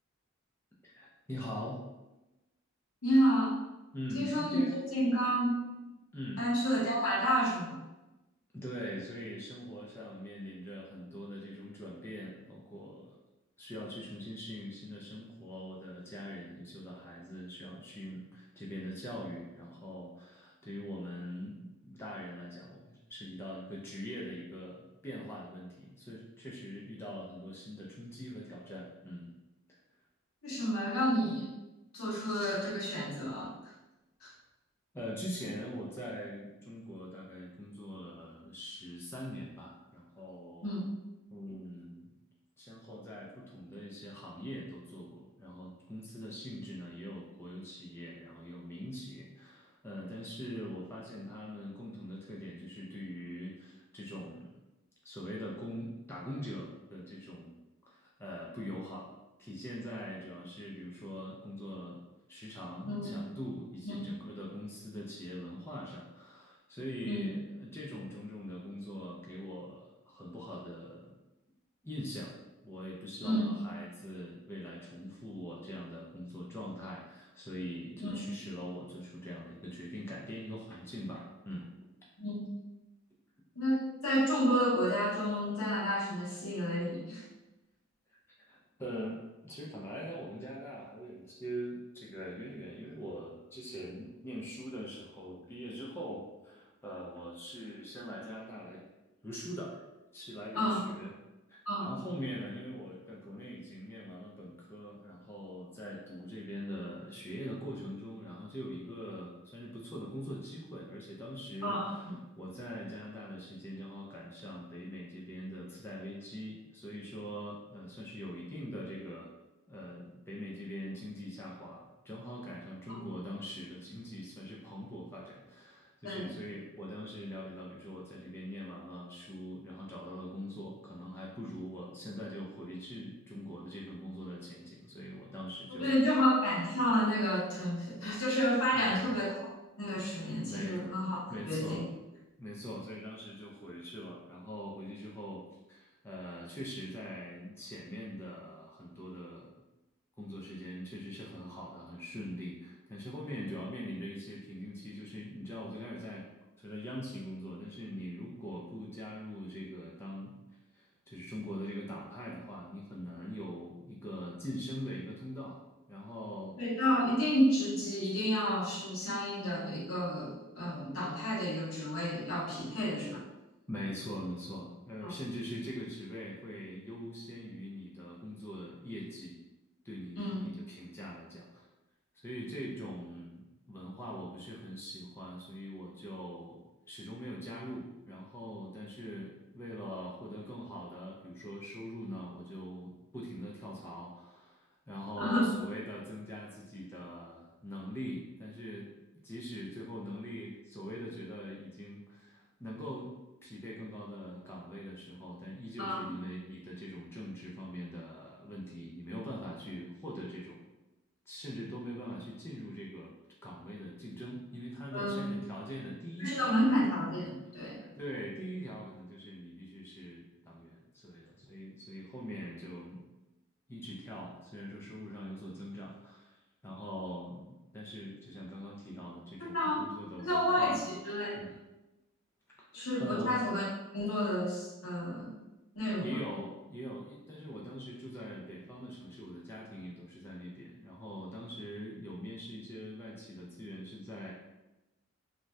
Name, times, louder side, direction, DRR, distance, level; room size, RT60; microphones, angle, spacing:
voice 1, 0.8-1.8 3.9-4.7 6.1-6.5 8.5-13.2 13.6-29.3 34.9-40.7 41.3-42.2 42.6-54.6 55.0-57.5 57.8-59.1 59.4-62.0 62.3-71.2 71.8-81.7 88.5-98.8 99.2-99.8 100.1-101.1 101.5-112.1 112.4-119.3 119.7-136.2 138.7-139.1 140.4-140.9 141.3-141.9 142.4-145.4 145.7-149.6 150.2-156.3 156.6-160.4 160.7-165.6 165.9-166.9 173.7-179.4 179.8-181.7 182.1-186.6 186.9-203.1 203.4-210.6 211.3-213.1 213.4-216.6 218.0-223.1 223.7-230.9 231.4-231.5 232.6-232.7 233.0-233.4 236.0-244.3, equal, 10° left, -4 dB, 0.4 m, -43 dB
voice 2, 3.0-3.6 4.1-5.6 6.4-7.8 30.4-31.5 31.9-33.7 34.2-34.3 40.6-40.9 62.8-63.1 63.8-64.0 67.0-67.3 73.2-73.5 78.0-78.1 82.2-82.4 83.5-87.3 100.5-100.9 101.7-101.9 111.6-112.2 122.9-123.0 126.0-126.4 135.8-139.3 139.8-141.9 166.6-173.2 175.0-175.1 180.2-180.5 195.2-195.5 205.8-206.1 214.9-215.2 216.2-217.9 229.4-229.8 230.2-231.4 232.7-233.7 233.9-235.3 235.7-236.2, equal, 80° left, -6 dB, 1.0 m, -31 dB
2.6 x 2.2 x 3.1 m, 1.0 s
head